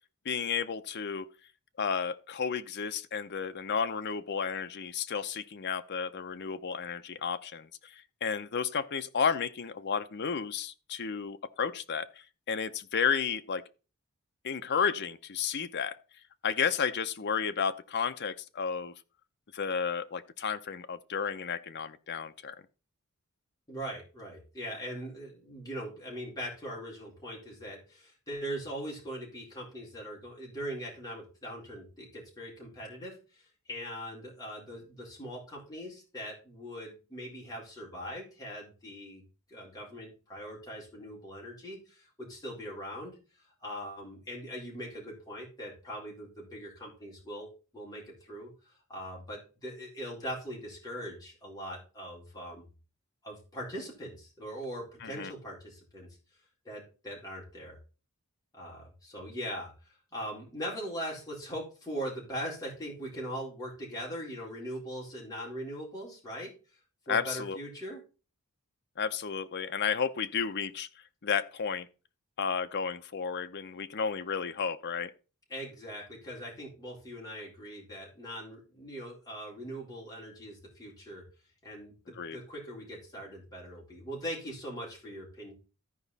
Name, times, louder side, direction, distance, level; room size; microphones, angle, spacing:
voice 1, 0.2-1.3 1.8-7.9 8.2-12.1 12.5-13.6 14.4-16.0 16.4-18.9 19.5-22.6 55.0-55.3 67.1-67.6 69.0-70.9 71.2-71.9 72.4-75.1 82.2-82.4, left 6 dB, 50° left, 0.6 m, -32 dB
voice 2, 23.7-39.2 39.5-43.2 43.6-47.5 47.7-52.7 53.2-56.1 56.6-57.8 58.5-66.5 67.1-68.0 75.5-81.2 81.6-85.5, equal, 15° left, 3.9 m, -41 dB
14.0 x 4.9 x 4.0 m
head